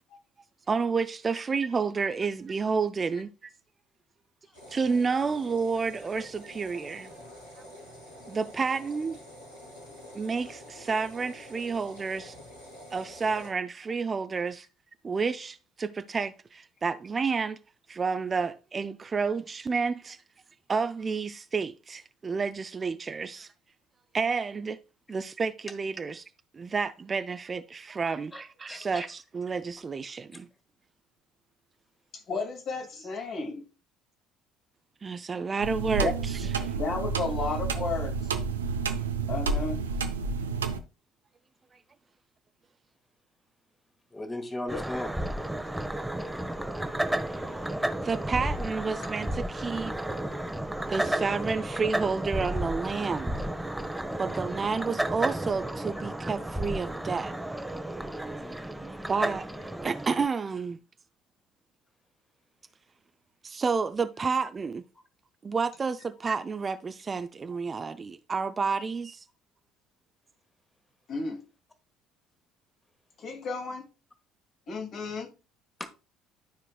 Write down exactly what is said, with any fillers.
on which the freeholder is beholden to no lord or superior. The patent makes sovereign freeholders of sovereign freeholders wish to protect that land from the encroachment of the state legislatures and the speculators that benefit from such legislation. What is that saying? That's a lot of words. That was a lot of words. Uh-huh. What didn't you understand? The patent was meant to keep the sovereign freeholder on the land, but the land was also to be kept free of debt. But so the patent, what does the patent represent in reality? Our bodies? Mm. Keep going. Mm-hmm.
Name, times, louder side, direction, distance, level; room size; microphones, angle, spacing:
voice 1, 0.7-3.3 4.7-7.1 8.3-9.2 10.1-12.3 12.9-14.7 15.0-17.6 17.9-20.2 20.7-23.5 24.1-24.8 25.1-26.2 26.5-30.5 35.0-36.7 47.3-47.6 48.0-49.9 50.9-53.4 54.2-57.3 58.8-59.5 59.8-60.8 63.4-64.8 65.4-69.2, right 5 dB, 30° right, 0.5 m, -30 dB
sound 1, 4.5-13.5, left 1 dB, 90° left, 3.7 m, -47 dB
voice 2, 28.1-28.4 28.7-29.1 30.3-30.4 44.1-45.1 75.8-75.9, left 1 dB, 15° left, 1.4 m, -36 dB
voice 3, 32.1-33.6 36.0-36.1 36.8-38.1 39.3-39.8 44.7-44.8 71.1-71.4 73.2-73.9 74.7-75.3, left 4 dB, 50° left, 2.1 m, -33 dB
sound 2, 35.6-40.8, right 4 dB, 80° right, 0.6 m, -30 dB
sound 3, 44.7-60.3, right 1 dB, 5° right, 0.9 m, -32 dB
12.5 x 4.6 x 2.2 m
figure-of-eight pair, 55°, 0 cm